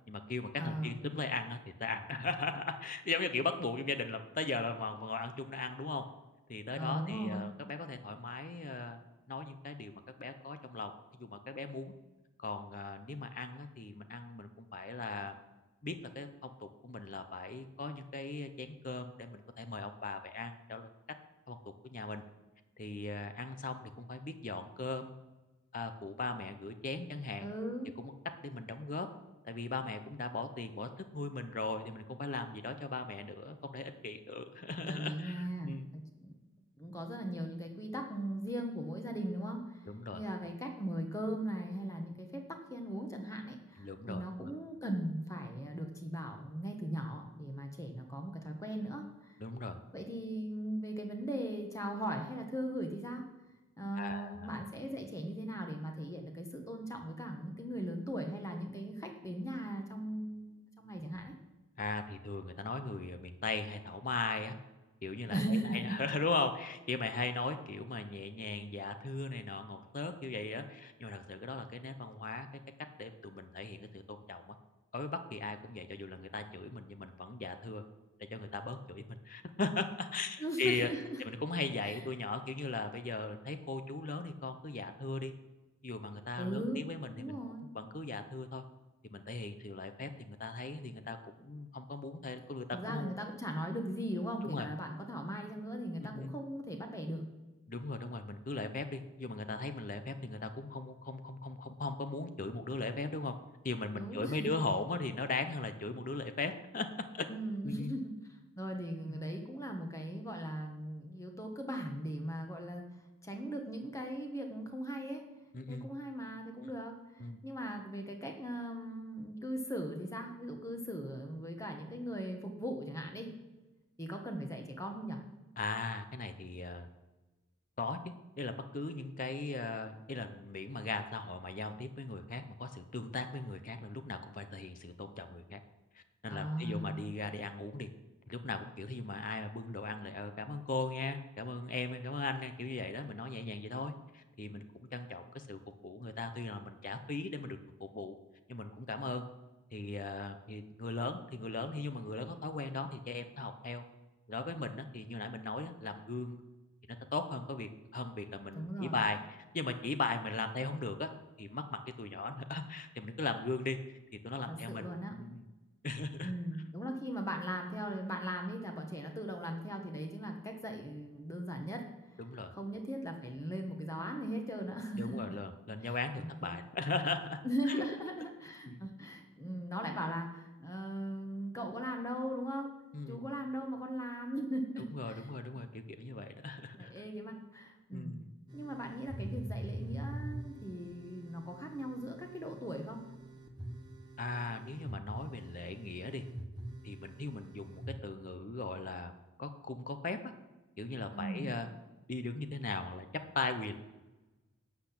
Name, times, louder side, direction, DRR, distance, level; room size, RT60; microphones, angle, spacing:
voice 1, 0.1-6.0 6.5-9.0 9.3-9.9 10.2-10.9 11.2-11.9 12.4-15.3 15.8-20.9 21.5-21.6 21.8-22.2 22.8-25.1 25.7-27.5 28.4-29.1 29.4-35.9 39.9-40.2 43.8-44.5 49.4-49.8 53.9-54.5 61.8-64.6 65.0-72.5 73.0-74.5 74.9-77.8 78.3-80.9 81.3-85.3 85.8-87.4 87.7-88.6 89.1-93.1 94.4-94.7 96.0-96.3 97.7-103.3 103.6-106.9 107.1-107.3 107.6-107.9 109.0-109.3 115.5-115.9 117.2-117.4 125.6-126.9 127.8-135.6 135.9-137.9 138.3-144.7 144.9-148.1 148.5-149.2 149.7-153.8 154.3-156.4 157.1-161.1 161.4-163.8 164.2-165.4 165.8-166.3 172.2-172.5 175.0-177.4 177.7-177.8 178.7-178.9 182.9-183.3 184.9-187.0 187.9-188.3 194.2-196.2 196.8-199.1 199.4-200.2 200.8-201.7 202.1-203.1 203.3-203.7, left 3 dB, 40° left, 10 dB, 0.8 m, -39 dB
voice 2, 0.6-1.0 6.7-7.5 27.4-27.9 34.8-36.3 36.8-39.9 40.1-49.4 49.9-53.2 53.8-61.3 65.3-66.0 80.4-81.2 81.8-82.0 86.4-86.9 87.2-87.6 92.7-97.2 103.9-104.5 107.3-108.1 108.6-112.8 113.2-115.2 115.7-123.3 124.0-125.2 136.3-137.0 158.5-159.0 164.5-165.1 166.2-171.8 172.5-175.3 175.8-176.6 177.4-182.7 183.1-185.3 186.8-188.2 188.5-193.0 201.1-201.5, equal, 15° left, 4 dB, 1.5 m, -39 dB
sound 1, 188.5-197.9, right 1 dB, 20° right, 1.3 m, -44 dB
12.0 x 6.0 x 8.6 m, 1.1 s
head